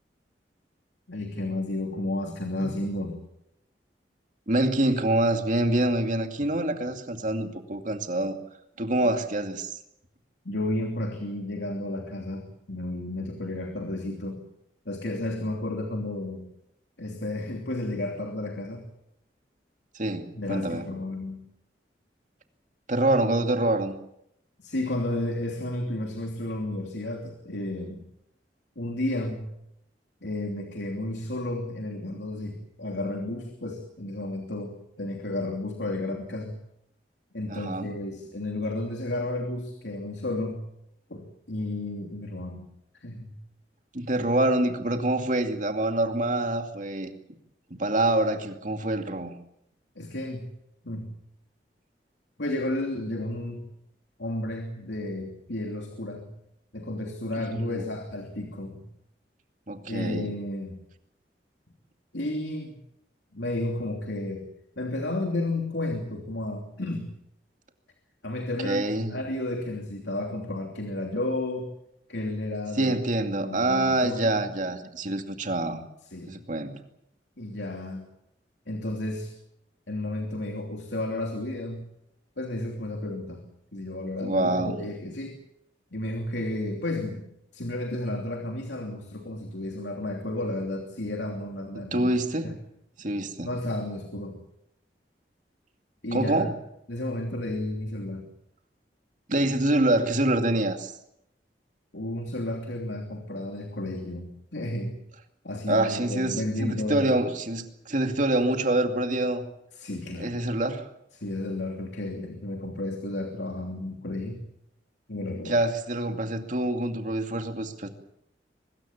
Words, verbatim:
Ay, ¿qué más digo? ¿Cómo vas? ¿Qué andas haciendo? Melkin, ¿cómo vas? Bien, bien, muy bien. Aquí no, en la casa descansando, un poco cansado. ¿Tú cómo vas? ¿Qué haces? Yo bien por aquí llegando a la casa, me, voy- me tocó llegar tardecito. ¿Sabes qué? ¿Sabes qué me acuerdo cuando, este, pues el llegar tarde a la casa? Sí, De las que me cuéntame. robaron. ¿Te robaron? ¿Cuándo te robaron? Sí, cuando estaba en el primer semestre de la universidad, eh, un día eh, me quedé muy solo en el lugar donde sí agarré el bus, pues en ese momento tenía que agarrar el bus para llegar a mi casa. Ajá. Entonces, en el lugar donde se agarra el bus, quedé muy solo y me robaron. Te robaron, Nico, pero ¿cómo fue? ¿Te daban una armada? ¿Fue con palabra? ¿Qué- ¿Cómo fue el robo? Es que, mm, pues llegó, el- llegó un hombre de piel oscura, de contextura Ujú. gruesa, altico, Ok. eh, y me dijo como que me empezaba a vender un cuento, como a, a Ok. meterme en un escenario de que necesitaba comprobar quién era yo, que él era Sí, de entiendo. de Nueva Ah, ya, York, ya. Sí lo he escuchado. Ese sí, cuento. y ya. Entonces, en un momento me dijo, ¿usted valora su vida? Pues me hizo como esa pregunta, que si yo valoraba mi vida, yo le Wow. dije que sí. Y me dijo que, pues, simplemente se levantó la camisa, me mostró como si tuviese un arma de fuego, la verdad sí era un arma de ¿Tú fuego. viste? Sí, No viste. estaba muy oscuro. Y ¿Cómo, ya, cómo? en ese momento le di mi celular. Le dice tu celular. ¿Qué celular tenías? Un celular que me había comprado en el colegio, Ah, sí, haciendo, sientes, sientes que te vendiendo, dolió, sientes, sientes que te dolió mucho haber perdido sí, claro. ese celular. Sí, ese celular fue el que, el que me compré después de haber trabajado en un colegio. Y me lo ¿Qué robó. haces? Si te lo compraste tú con tu propio esfuerzo, pues, pues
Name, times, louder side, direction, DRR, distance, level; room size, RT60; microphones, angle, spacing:
voice 1, 1.1-3.2 10.4-14.4 14.8-16.4 17.0-18.8 20.3-21.4 24.6-28.0 28.8-29.5 30.2-36.6 37.3-40.6 41.1-42.6 43.0-43.4 50.0-50.5 50.8-51.1 52.4-53.6 54.2-56.3 56.7-58.8 59.9-60.8 62.1-62.8 63.3-64.5 64.8-67.1 68.2-71.7 72.1-72.9 73.4-74.4 76.1-76.4 77.4-78.0 78.7-79.3 79.9-81.8 82.4-83.4 83.7-85.4 85.9-87.2 87.5-92.1 92.4-92.5 93.4-94.4 96.0-96.5 96.9-98.2 101.9-105.0 105.4-107.1 109.7-110.4 111.1-114.4 115.1-115.6, left 1 dB, 90° left, 3 dB, 3.0 m, -32 dB
voice 2, 4.5-8.4 8.8-9.8 19.9-20.9 22.9-23.9 37.5-37.9 43.9-47.1 47.7-49.3 57.4-57.8 59.7-60.3 68.6-69.1 72.8-75.8 76.3-76.8 84.2-84.8 91.7-92.5 93.0-93.5 96.1-96.5 99.3-100.9 105.7-109.5 110.2-110.8 115.5-117.9, right 1 dB, 45° right, 5 dB, 2.5 m, -26 dB
24.0 x 21.0 x 7.3 m, 0.80 s
head